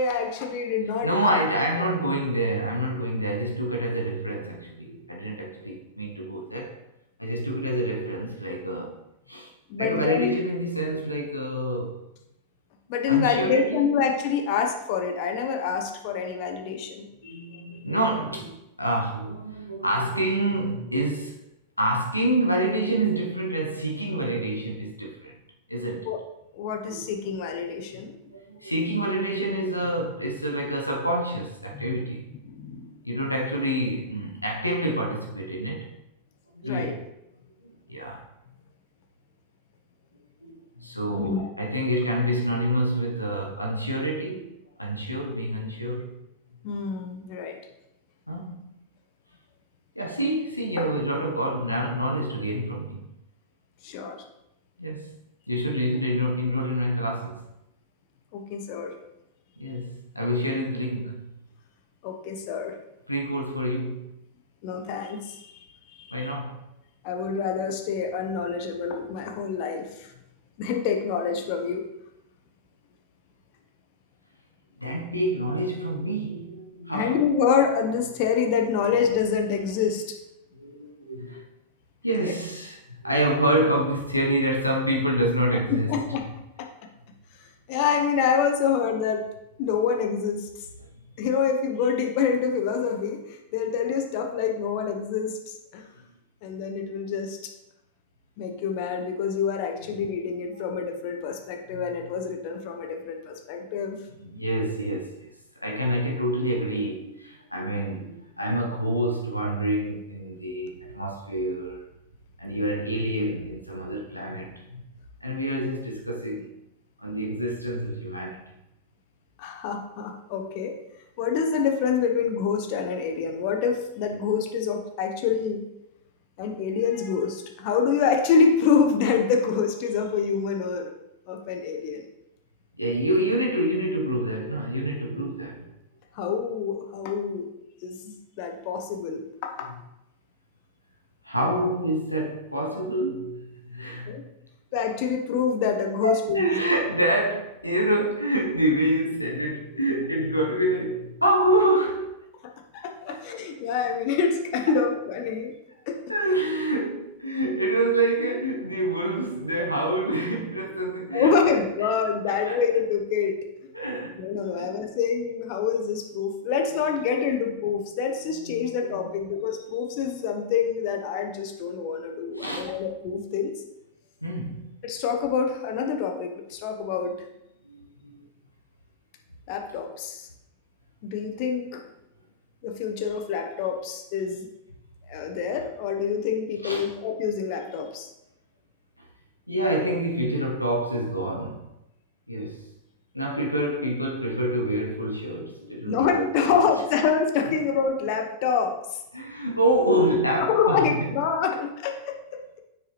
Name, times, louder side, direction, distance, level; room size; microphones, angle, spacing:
voice 1, 0.0-1.4 9.7-10.4 12.9-17.4 26.0-26.2 26.5-28.2 31.7-31.9 32.4-32.9 36.6-36.9 41.1-41.5 46.6-47.6 50.8-50.9 53.8-54.2 58.3-58.9 62.0-62.8 64.6-65.7 66.0-66.3 67.0-70.1 70.6-71.8 76.9-80.2 85.7-86.3 86.6-86.7 87.7-89.2 89.6-90.5 91.2-95.8 96.4-97.5 98.4-104.0 119.4-120.8 121.2-125.6 126.4-130.9 131.3-132.1 136.1-137.5 137.8-139.7 144.1-144.2 144.7-146.6 152.4-155.5 155.9-156.0 161.1-163.4 164.2-173.5 174.8-177.1 179.5-180.3 181.0-181.8 182.6-184.5 185.1-188.1 195.9-199.0 200.4-202.4, left 6 dB, 45° left, 1.1 m, -26 dB
voice 2, 1.0-6.8 7.2-9.0 9.3-9.5 9.8-12.0 13.1-13.9 17.2-21.4 21.8-25.3 25.7-26.2 26.9-27.0 28.1-32.3 33.0-35.9 36.5-37.0 37.9-38.2 40.4-46.2 48.3-48.6 50.0-53.1 54.8-55.2 55.5-57.5 59.6-61.3 63.1-64.1 66.1-66.6 74.8-77.2 80.5-81.4 82.0-86.0 99.8-99.9 101.7-101.8 104.2-111.9 112.4-114.9 115.2-116.5 117.0-118.4 132.8-135.7 141.2-144.2 146.0-152.1 153.1-153.2 156.1-161.9 162.3-162.6 163.7-164.2 164.5-164.7 168.4-169.1 172.4-172.8 174.2-174.8 177.6-178.2 186.6-186.9 189.0-189.1 189.5-191.7 192.3-192.7 193.1-196.6 199.1-201.1, right 1 dB, 90° left, 0.9 m, -27 dB
9.7 x 4.9 x 3.3 m
figure-of-eight pair, 90°, 0 cm